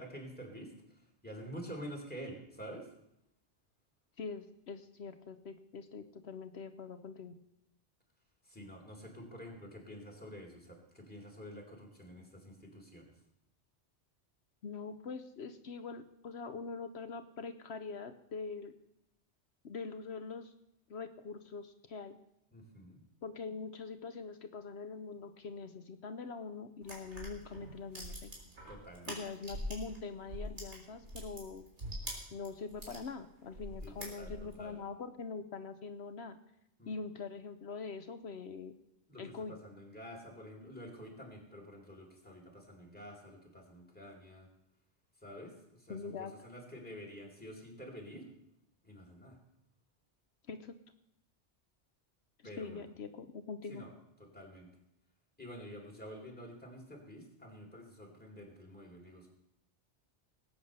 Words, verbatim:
que míster Beast y hacen mucho menos que él, ¿sabes? Sí, es, es cierto, estoy, estoy totalmente de acuerdo contigo. Sí, no, no sé tú, por ejemplo, qué piensas sobre eso, o sea, qué piensas sobre la corrupción en estas instituciones. No, pues es que igual, o sea, uno nota la precariedad del, del uso de los recursos que hay, Ujú. porque hay muchas situaciones que pasan en el mundo que necesitan de la ONU y la ONU nunca mete las manos ahí. O sea, es Totalmente, más como un tema de alianzas, pero no sirve para nada. Al fin y al cabo no total, sirve para total. nada porque no están haciendo nada. Y un Ujú. claro ejemplo de eso fue Lo que el está COVID. pasando en Gaza, por ejemplo, lo del COVID también, pero por ejemplo lo que está ahorita pasando en Gaza, lo que pasa en Ucrania, ¿sabes? O sea, En son cosas Irak, en las que deberían sí o sí intervenir y no hacen nada. exacto. Pero Estoy de bueno, de acuerdo sí, contigo. no, totalmente. Y bueno, digamos, ya volviendo ahorita a míster Beast, a mí me parece sorprendente el modelo de negocio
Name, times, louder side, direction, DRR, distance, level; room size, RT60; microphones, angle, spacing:
voice 1, 0.0-2.9 8.4-13.1 22.5-23.0 28.7-29.2 33.8-34.8 36.8-36.9 39.1-44.5 45.2-48.3 48.8-49.4 52.4-52.8 53.7-53.9 54.2-54.7 55.4-59.3, equal, 10° left, -1 dB, 3.8 m, -49 dB
voice 2, 4.2-7.3 14.6-18.7 19.6-20.5 20.9-22.2 23.2-28.3 29.1-31.7 32.3-36.4 36.9-38.7 39.2-39.5 45.9-46.3 50.5-50.8 52.4-53.8, left 4 dB, 65° left, 9 dB, 1.1 m, -43 dB
sound 1, 26.8-30.0 30.2-33.0 33.5-34.6, equal, 75° right, 3.9 m, -44 dB
19.0 x 8.8 x 6.6 m, 0.80 s
omnidirectional pair, 1.2 m